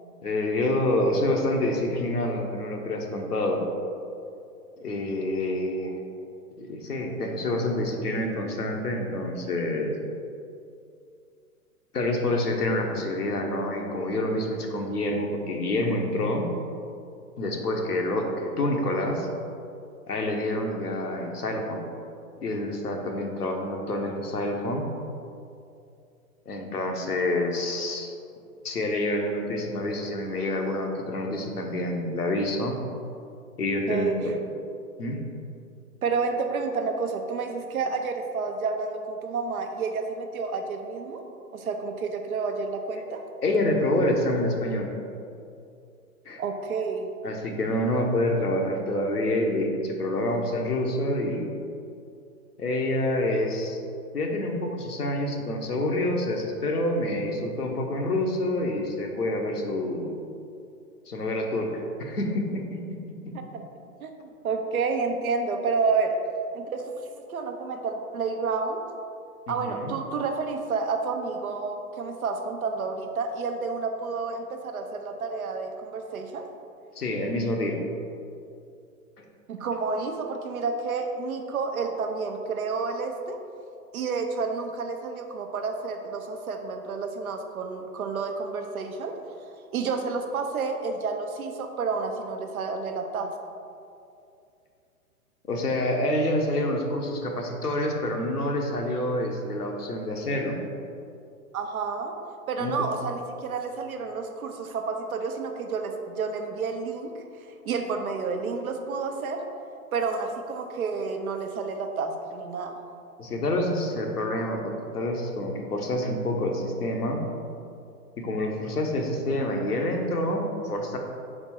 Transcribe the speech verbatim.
Eh, yo soy bastante disciplinado, aunque no lo creas con todo. Eh, sí, te- soy bastante disciplinado y constante, entonces tal vez por eso yo tengo la posibilidad, ¿no? Y como yo lo mismo hice con Guillermo, porque Guillermo entró después que, lo, que tú, Nicolás, a él le dieron ya en Xylophone. Y él está también trabajando actualmente en Xylophone. Entonces, si a él le llega alguna noticia, me avisa. Si a mí me llega alguna que otra noticia, también la aviso. Y yo te... Eh, ¿Mm? pero ven, te pregunto una cosa. Tú me dices que ayer estabas ya hablando con tu mamá y ella se metió ayer mismo. O sea, como que ella creó ayer la cuenta. Ella reprobó el examen de español, Ok. así que no, no va a poder trabajar todavía y si programamos en ruso y ella es, ya tiene un poco sus años, cuando se aburrió, se desesperó, me insultó un poco en ruso y se fue a ver su, su novela turca. Ok, entiendo, pero a ver, entonces tú me dices que uno se mete al playground. Ah, bueno, tú, tú Ujú. referiste a tu amigo que me estabas contando ahorita y el de una pudo empezar a hacer la tarea de conversation. Sí, el mismo día. ¿Y cómo hizo? Porque mira que Nico, él también creó el este y de hecho a él nunca le salió como para hacer los assessments relacionados con, con lo de conversation y yo se los pasé, él ya los hizo, pero aún así no le sale la task. O sea, a ella le salieron los cursos capacitorios, pero no le salió este, la opción de hacerlo. Ajá, pero no, o sea, ni Ento- siquiera le salieron los cursos capacitorios, sino que yo, les, yo le envié el link y él por medio del link los pudo hacer, pero aún así como que no le sale la task ni nada. Es que tal vez ese es el problema, porque tal vez es como que forzaste un poco el sistema, y como lo forzaste el sistema y él entró, forza.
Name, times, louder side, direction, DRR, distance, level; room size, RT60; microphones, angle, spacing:
voice 1, 0.2-3.6 4.8-6.0 6.6-9.9 11.9-16.5 17.4-19.3 20.1-21.8 22.4-24.9 26.5-28.1 28.6-32.8 33.6-34.3 35.0-35.2 43.4-44.9 46.3-46.4 47.2-51.5 52.6-53.8 54.1-60.2 61.1-63.4 69.5-69.9 76.9-77.8 95.5-100.6 102.6-102.7 113.2-117.2 118.2-121.0, left 1 dB, 85° left, 2 dB, 1.0 m, -27 dB
voice 2, 36.0-41.2 41.5-43.2 46.4-47.1 63.5-63.6 64.0-66.1 66.5-67.0 67.3-68.8 69.5-76.4 79.5-83.4 83.9-89.1 89.4-93.3 101.5-102.1 102.5-107.1 107.7-109.4 109.9-112.7, right 4 dB, 65° right, 4 dB, 0.8 m, -30 dB
5.0 x 4.4 x 4.4 m, 2.5 s
figure-of-eight pair, 120°, 45 cm